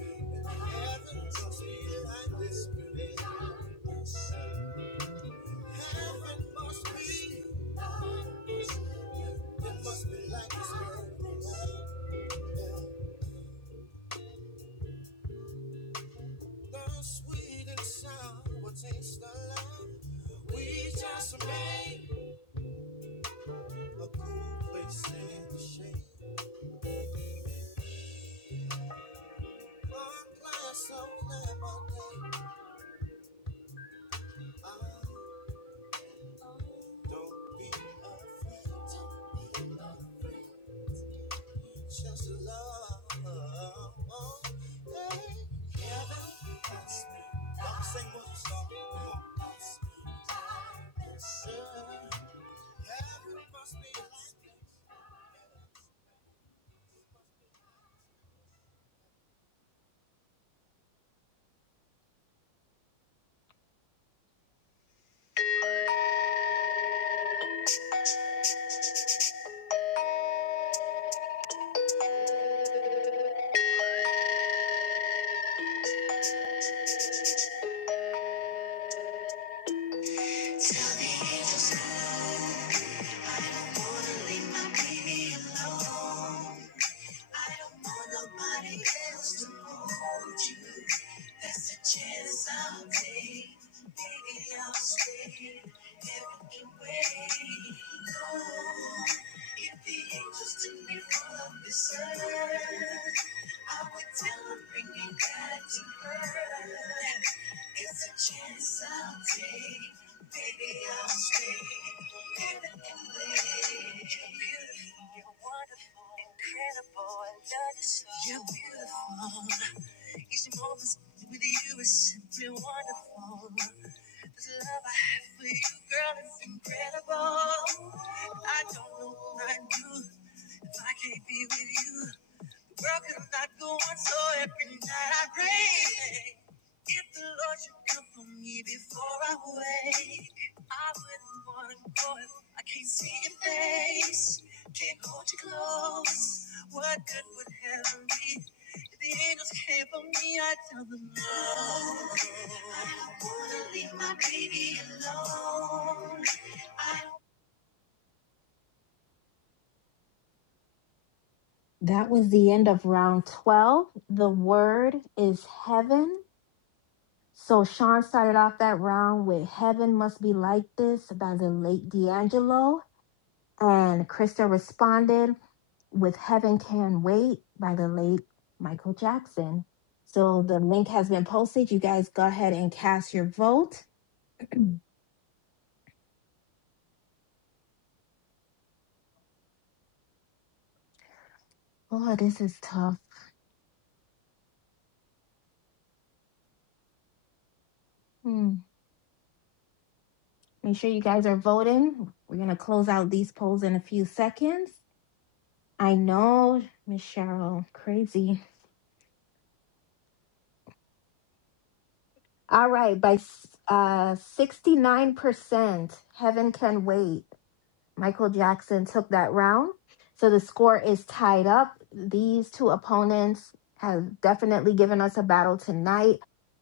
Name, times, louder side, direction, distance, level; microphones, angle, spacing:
voice 1, 0.0-55.9 56.9-57.2 57.7-57.8, left 1 dB, 15° left, 5.3 m, -40 dB
voice 2, 65.4-136.3 136.9-142.4 142.7-157.2, left 7 dB, 55° left, 1.6 m, -33 dB
voice 3, 161.8-166.2 167.4-172.8 173.6-175.4 175.9-178.2 178.6-179.6 180.1-183.8 184.5-184.8 191.9-193.3 198.2-198.6 200.6-204.7 205.8-208.5 212.5-217.2 218.0-219.7 220.2-223.5 223.8-226.3, left 16 dB, 75° left, 1.3 m, -24 dB
omnidirectional pair, 2.3 m